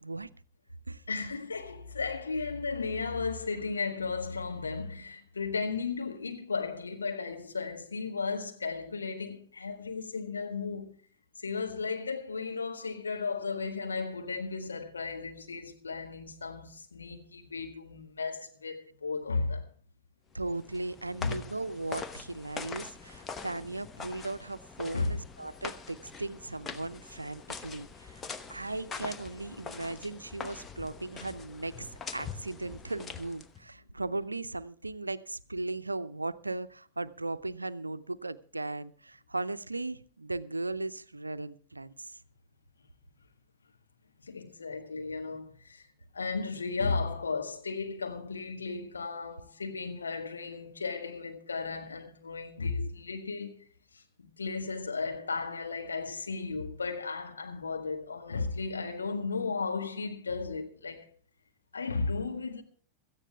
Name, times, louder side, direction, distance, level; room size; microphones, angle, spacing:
voice 1, 1.1-11.0 11.3-19.7 21.2-21.4 24.9-25.2 44.2-45.9 46.1-53.5 53.9-61.1 61.7-62.6, left 4 dB, 75° left, 1.8 m, -35 dB
voice 2, 20.3-28.2 28.5-42.2, right 2 dB, 80° right, 0.6 m, -37 dB
sound 1, 20.4-33.7, left 5 dB, 20° left, 1.0 m, -44 dB
17.0 x 13.5 x 3.4 m
figure-of-eight pair, 90°, 0 cm